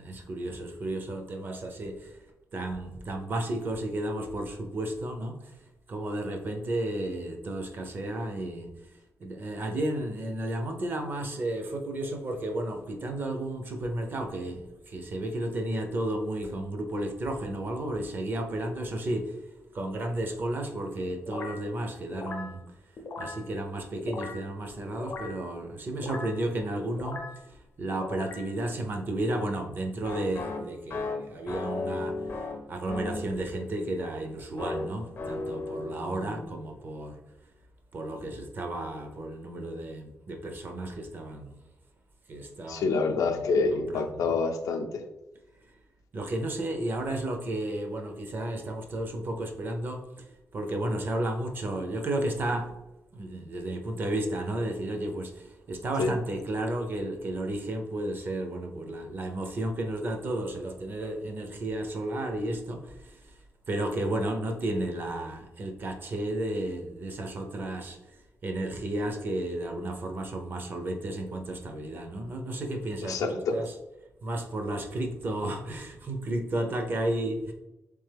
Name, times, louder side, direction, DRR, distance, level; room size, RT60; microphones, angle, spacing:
voice 1, 0.0-2.2 2.5-5.5 5.9-8.7 9.2-19.4 19.7-22.6 23.2-27.2 27.5-37.2 37.9-41.6 42.3-43.1 43.7-44.2 46.1-50.3 50.5-52.8 53.1-63.4 63.7-73.7 74.2-77.5, right 1 dB, 35° right, 4 dB, 0.5 m, -33 dB
sound 1, 21.3-21.7 22.1-22.6 23.0-23.5 24.0-24.5 24.9-25.4 25.9-26.4 26.9-27.4 27.9-28.5 30.0-33.3 34.6-36.4, left 3 dB, 40° left, 0.5 m, -36 dB
voice 2, 42.7-45.0 56.0-56.1 73.0-73.6, left 4 dB, 90° left, 4 dB, 0.5 m, -27 dB
3.6 x 3.3 x 3.3 m, 0.99 s
wide cardioid pair, 165°, 6 cm